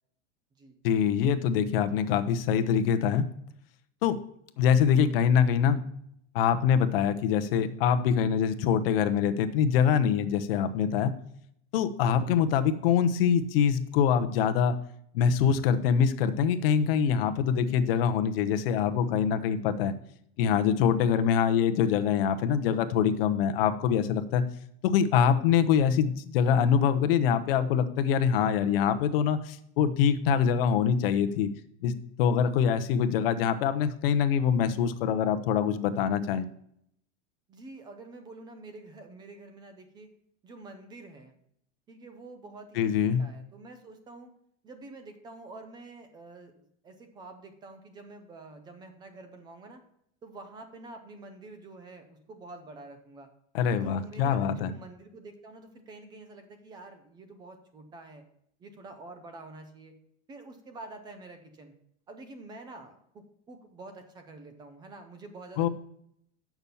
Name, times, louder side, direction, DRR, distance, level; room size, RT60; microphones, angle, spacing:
voice 1, 0.8-3.2 4.0-4.2 4.6-5.8 6.3-11.1 11.7-14.8 15.1-19.9 20.4-24.4 24.8-31.5 31.8-36.5 42.8-43.2 53.5-54.7 65.6-65.7, left 7 dB, 55° left, 9 dB, 0.8 m, -24 dB
voice 2, 37.5-40.1 40.4-41.3 41.9-44.3 44.6-46.5 46.8-49.8 50.2-53.3 53.7-58.2 58.6-59.9 60.3-61.7 62.1-65.7, right 2 dB, 10° right, 7 dB, 0.5 m, -47 dB
7.0 x 6.0 x 6.8 m, 0.70 s
supercardioid pair, 175°, 34 cm